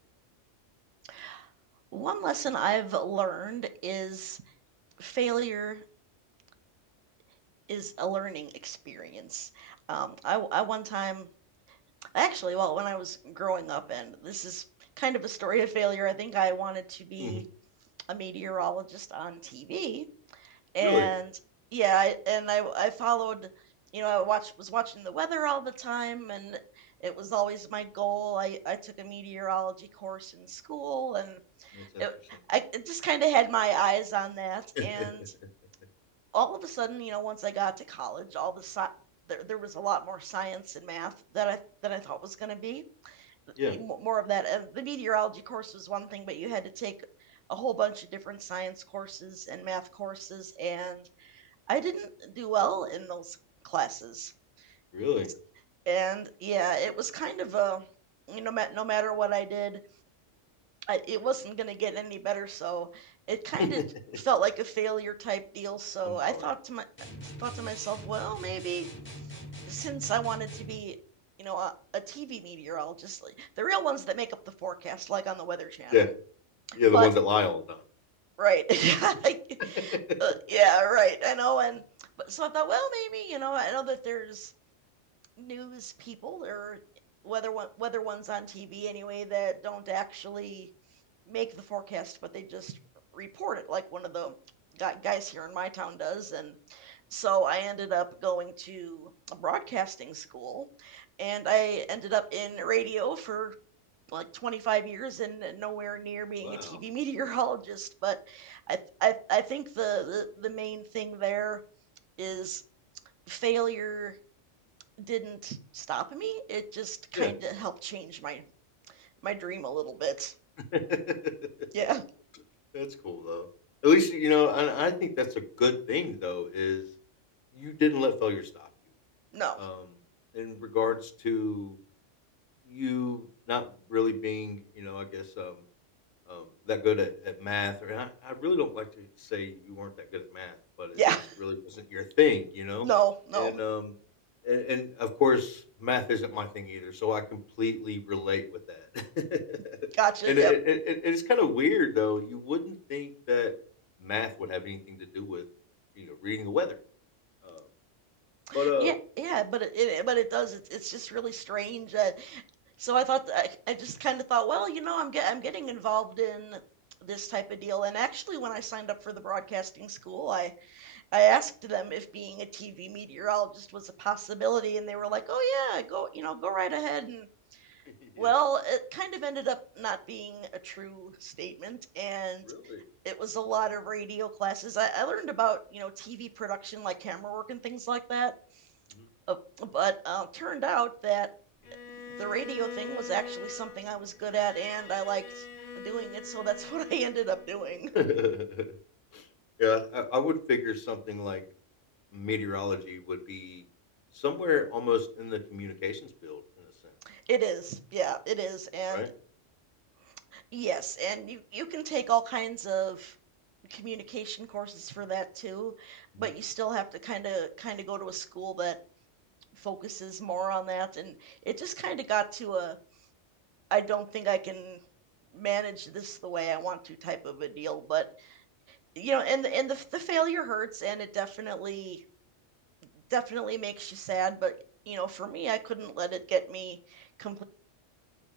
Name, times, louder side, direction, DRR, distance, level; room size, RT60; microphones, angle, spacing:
voice 1, 1.1-1.5 1.9-4.4 5.0-5.8 7.7-11.3 12.1-14.6 15.0-17.4 18.1-20.1 20.3-21.3 21.7-23.5 23.9-35.2 36.3-38.9 39.3-43.3 43.7-46.9 47.5-51.4 51.7-53.4 53.6-54.3 55.9-57.9 58.3-59.8 60.9-63.8 64.1-66.8 67.4-68.9 69.7-71.0 71.4-74.3 74.6-76.0 76.7-77.1 78.4-79.4 79.6-81.8 82.2-84.5 85.4-86.8 87.2-90.7 91.3-92.8 93.1-94.3 94.7-103.5 104.1-111.6 112.2-112.6 113.3-114.2 115.1-118.4 119.0-120.3 121.7-122.0 129.3-129.6 140.9-141.4 142.8-143.6 150.0-150.5 158.5-162.4 162.8-166.6 167.0-177.3 177.7-177.8 178.2-182.5 183.0-188.3 189.3-191.3 192.2-195.5 195.8-197.9 207.1-209.1 210.3-213.1 213.7-218.8 219.6-222.8 223.7-224.8 225.3-228.4 229.0-232.0 233.1-234.5 234.9-237.4, right 10 dB, 75° right, 11 dB, 0.9 m, -31 dB
voice 2, 34.8-35.1 43.6-43.8 54.9-55.3 63.6-64.2 66.0-66.5 75.9-76.1 76.8-77.8 80.1-80.2 106.4-106.8 117.2-117.3 120.7-121.3 122.7-123.5 123.8-126.8 127.5-128.7 129.6-129.8 130.3-131.8 132.7-135.6 136.3-141.0 141.4-142.9 143.4-143.9 144.4-147.2 147.6-149.8 150.3-153.5 154.0-155.4 156.0-156.8 157.4-157.6 158.5-158.9 178.0-178.3 182.5-182.8 189.0-189.1 197.9-198.6 199.1-199.3 199.6-201.4 202.1-203.6 204.1-206.7 208.9-209.1 216.1-216.3, left 6 dB, 80° left, 8 dB, 1.2 m, -29 dB
sound 1, 67.0-70.8, equal, 10° left, 1.0 m, -42 dB
Bowed string instrument, 191.6-197.9, left 7 dB, 45° left, 0.7 m, -43 dB
8.4 x 2.8 x 5.2 m, 0.43 s
omnidirectional pair, 1.3 m